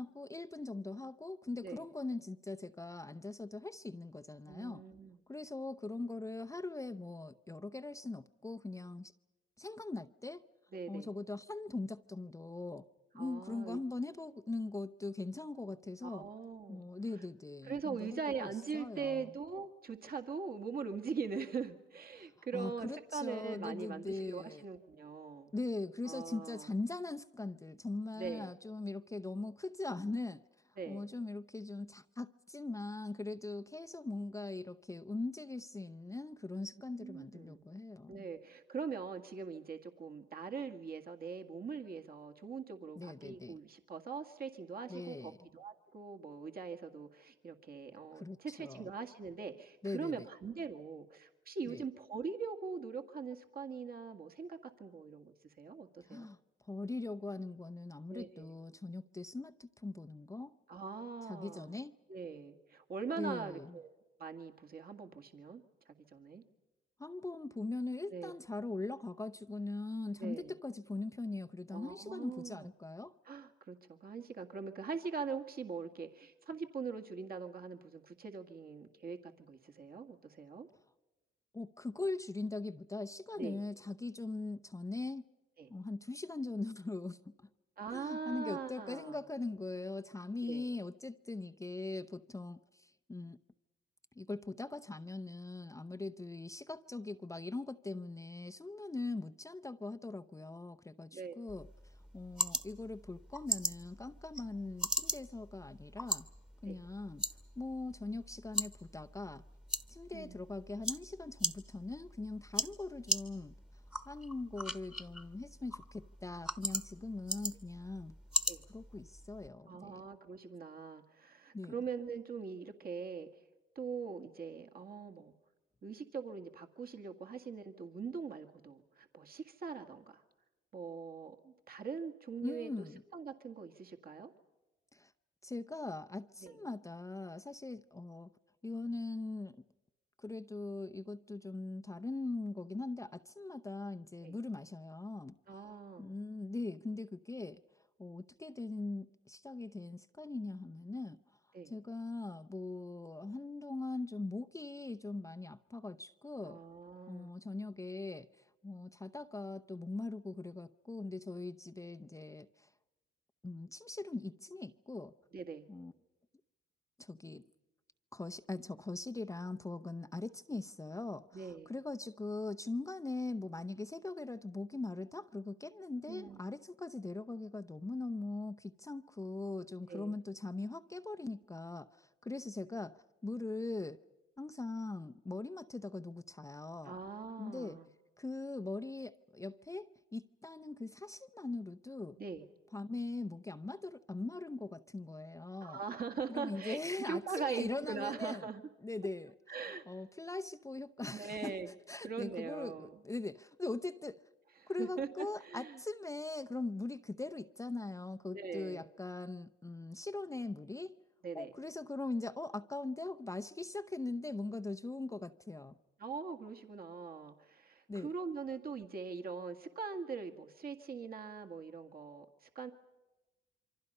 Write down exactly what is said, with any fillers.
하고 일 분 정도 하고 근데 그런 네. 거는 진짜 제가 앉아서도 할 수 있는 거잖아요. 음. 그래서 그런 거를 하루에 뭐 여러 개를 할 수는 없고 그냥 시 생각날 때 어 네네. 적어도 한 동작 정도 음 그런 아. 거 한번 해 보는 것도 괜찮은 것 같아서 어. 어 네네네. 그래서 한번 해 의자에 보고 앉을 있어요. 때도 조차도 몸을 움직이는 아 그런 습관을 그렇죠. 많이 만드시려고 네네네. 하시는군요. 네. 그래서 진짜 아. 잔잔한 습관들 네. 정말 좀 이렇게 너무 크지 않은 어 네. 좀 이렇게 좀 작지만 그래도 계속 뭔가 이렇게 움직일 수 있는 그런 습관들을 음. 만들려고 해요. 네. 그러면 지금은 인제 쪼끔 나를 위해서 내 몸을 위해서 좋은 쪽으로 네네네. 바뀌고 싶어서 스트레칭도 하시고 걷기도 네. 하시고 뭐 의자에서도 이렇게 어 체 스트레칭도 그렇죠. 하시는데 그러면 네네네. 반대로 혹시 요즘 네. 버리려고 노력하는 습관이나 뭐 생각 같은 거 이런 거 있으세요? 어떠세요? 버리려고 하는 거는 네. 아무래도 저녁 때 스마트폰 보는 거 자기 아. 전에 네. 얼마나 이렇게 네. 많이 보세요? 한 번 보시면 자기 전에? 한 번 보면은 네. 일단 자러 올라가 가지고는 잠들 네. 때까지 보는 편이에요. 그래도 한 한 시간은 보지 아. 않을까요? 그렇죠. 그 한 시간 그러면 그 한 시간을 혹시 뭐 이렇게 삼십 분으로 줄인다든가 하는 무슨 구체적인 계획 같은 거 있으세요? 어떠세요? 어 그걸 줄인다기보다 네. 시간을 자기 좀 전에 네. 어 한 두 시간 전으로 하는 게 어떨까 아. 생각하는 거예요. 네. 잠이 어쨌든 이게 보통 음 이걸 보다가 자면은 아무래도 이 시각적이고 막 이런 것 때문에 숙면을 못 취한다고 하더라고요. 그래 네. 가지고 어 이거를 볼 거면은 깜깜한 침대에서가 아니라 네. 그냥 뭐 저녁 시간에 보다가 침대에 음. 들어가기 한 한 시간 전부터는 그냥 다른 거를 좀 하는 거를 좀 했으면 좋겠다. 그냥 지금은 그냥 네. 그러고 있어요. 네. 아 그러시구나. 네. 그러면은 좀 이렇게 또 이제 어 뭐 의식적으로 인제 바꾸시려고 하시는 또 운동 말고도 뭐 식사라든가 뭐 다른 종류의 또 음. 습관 같은 거 있으실까요? 제가 네. 아침마다 사실 어 이거는 그래도 이것도 좀 다른 거긴 한데 아침마다 인제 네. 물을 마셔요. 아. 음 네. 근데 그게 어 어떻게 된 시작이 된 습관이냐 하면은 네. 제가 뭐 한동안 좀 목이 좀 많이 아파 가지고 아. 어 저녁에 어 자다가 또 목 마르고 그래 갖고 근데 저희 집에 인제 음 침실은 이 층에 있고 네네. 어 저기 거실 아 저 거실이랑 부엌은 아래층에 있어요. 네. 그래 가지고 중간에 뭐 만약에 새벽에라도 목이 마르다 그러고 깼는데 음. 아래층까지 내려가기가 너무너무 귀찮고 좀 네. 그러면 또 잠이 확 깨 버리니까 그래서 제가 물을 항상 머리맡에다가 놓고 자요. 근데 아. 그 머리 옆에 있다는 그 사실만으로도 네. 밤에 목이 안 마드르 안 마른 것 같은 거예요. 아. 그리고 인제 효과가 아침에 있는구나. 일어나면은 네네. 어 플라시보 효과 네. 네 그거를 그렇네요. 네네. 근데 어쨌든 그래 갖고 아침에 그럼 물이 그대로 있잖아요. 그것도 네. 약간 음 실온의 물이. 어 네네. 그래서 그럼 인제 '어 아까운데?' 하고 마시기 시작했는데 뭔가 더 좋은 것 같아요. 아 그러시구나. 네. 그러면은 또 이제 이런 습관들을 뭐 스트레칭이나 뭐 이런 거 습관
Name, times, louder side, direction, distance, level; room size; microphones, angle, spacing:
voice 1, 0.0-4.8 5.3-9.1 9.6-10.4 10.9-12.9 13.1-16.3 16.7-19.3 22.2-24.6 25.5-30.4 30.9-38.3 43.0-43.6 44.9-45.5 48.2-48.9 49.8-50.3 51.7-51.8 56.0-56.4 56.7-60.5 61.3-61.9 63.2-63.8 67.0-73.1 81.5-85.2 85.7-87.3 87.9-93.4 94.2-101.7 102.1-106.3 106.6-107.2 107.6-109.4 109.9-113.5 114.1-118.1 118.7-120.0 121.5-121.7 132.4-133.0 134.9-135.1 135.4-138.3 138.6-139.6 140.2-145.4 146.0-147.6 148.0-151.2 151.7-156.6 157.1-158.3 158.6-162.7 163.4-165.1 165.7-165.9 167.0-167.4 168.1-184.0 184.4-187.0 187.4-187.8 188.2-192.2 192.7-195.8 196.3-198.4 198.8-199.3 199.9-201.5 201.9-204.2 204.7-211.0 211.3-215.8 217.9-218.1, left 2 dB, 15° left, 0.7 m, -41 dB
voice 2, 4.5-5.2 10.7-11.1 13.2-13.8 16.0-16.9 17.6-25.5 26.1-26.7 28.2-28.5 30.8-31.1 37.0-37.7 38.1-56.3 58.1-58.5 60.7-61.8 62.1-63.9 64.2-65.6 66.1-66.4 68.1-68.3 70.2-70.5 71.7-72.7 73.2-80.7 83.4-83.6 85.6-85.7 87.8-89.2 90.5-90.7 101.1-101.3 106.7-106.8 110.1-110.4 118.5-118.6 119.7-123.3 123.8-125.3 125.8-130.2 130.7-134.3 136.4-136.6 144.2-144.4 145.5-146.1 151.5-151.7 156.4-157.3 165.3-165.7 171.3-171.7 176.1-176.5 179.9-180.1 186.8-187.9 192.2-192.5 195.6-196.8 197.0-198.6 199.5-199.9 201.1-201.7 202.0-203.0 204.6-205.8 208.3-208.9 211.2-211.5 216.0-222.7, right 5 dB, 50° right, 1.9 m, -42 dB
sound 1, 101.5-119.5, equal, 5° right, 1.3 m, -40 dB
27.5 x 24.5 x 5.5 m
cardioid pair, 90°, 20 cm